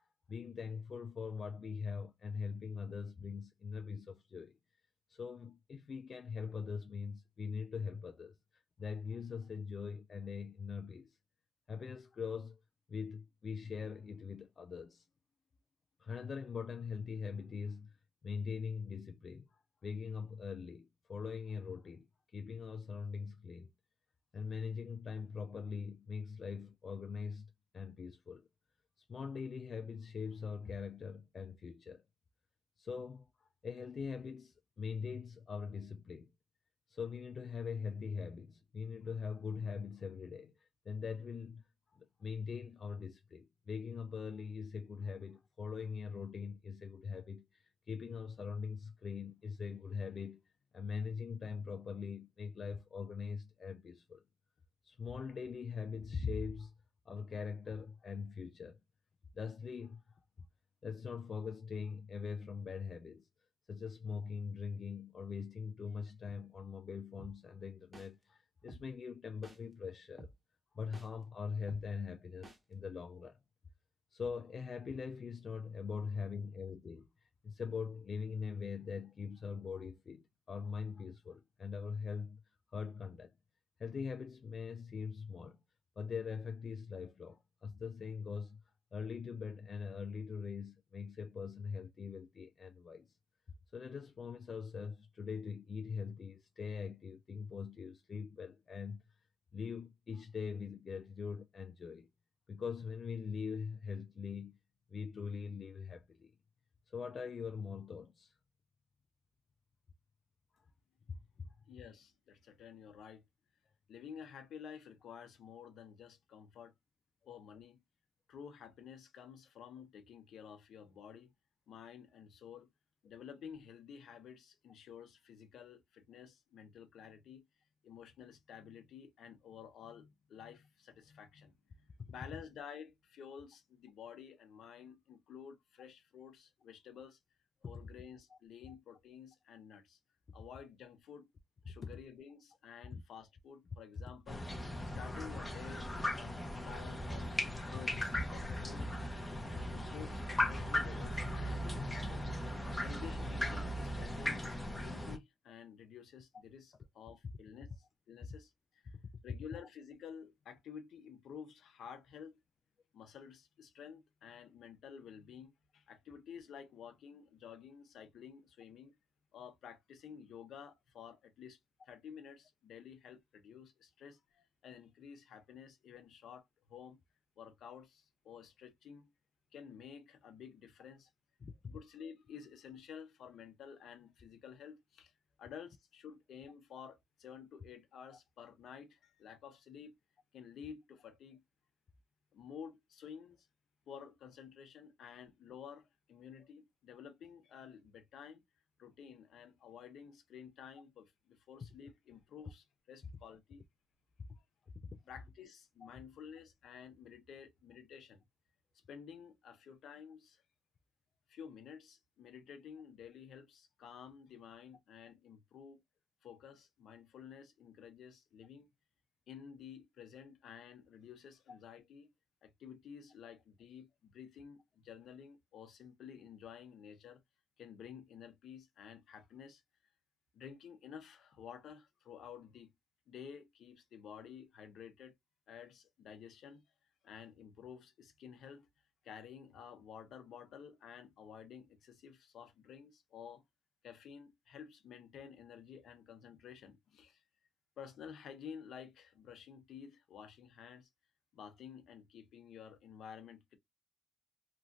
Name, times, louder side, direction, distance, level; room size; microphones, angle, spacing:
voice 1, 0.3-4.6 5.1-11.2 11.7-12.6 12.9-15.1 16.0-18.0 18.2-22.1 22.3-23.7 24.3-28.5 29.0-32.0 32.8-36.3 36.9-50.4 50.7-54.2 54.8-56.7 57.1-58.8 59.3-60.2 60.8-63.3 63.7-70.3 70.7-73.4 74.1-82.4 82.7-83.3 83.8-85.6 86.0-88.6 88.9-93.2 93.7-99.0 99.5-102.1 102.5-104.6 104.9-106.3 106.9-108.3 110.6-110.7 111.1-111.5 132.0-132.1 137.6-137.7 138.3-138.4 141.7-141.9 142.9-143.0 147.7-147.9 149.3-149.4 152.7-152.8 159.0-159.2 181.4-181.8 204.2-204.4 204.8-205.0, left 6 dB, 45° left, 0.3 m, -42 dB
sound 1, 67.2-67.3 67.9-68.1 68.7-68.8 69.4-69.6 70.2-70.3 70.9-71.1 71.7-71.8 72.4-72.6, right 1 dB, 20° right, 1.2 m, -51 dB
voice 2, 111.7-113.2 113.9-116.7 117.2-117.8 118.3-121.3 121.7-122.7 123.0-127.4 127.8-137.2 137.7-140.0 140.3-141.3 141.7-144.4 144.9-148.9 149.7-152.3 152.8-157.7 158.1-159.0 159.2-162.4 162.9-169.0 169.3-171.6 171.9-176.4 176.7-177.0 177.4-179.1 179.5-181.1 181.7-185.1 185.4-190.0 190.3-191.4 192.3-193.5 193.9-198.4 198.8-203.6 204.3-204.4 205.1-208.2 208.9-210.4 211.3-215.8 216.2-218.7 219.3-222.1 222.4-227.2 227.6-229.6 230.3-232.7 233.1-235.1 235.5-236.6 237.0-238.7 239.0-243.4 243.8-247.2 247.8-250.9 251.3-253.6, left 7 dB, 70° left, 0.8 m, -52 dB
sound 2, 144.3-155.2, left 1 dB, 10° left, 0.9 m, -38 dB
3.1 x 2.5 x 2.4 m
cardioid pair, 90°, 0 cm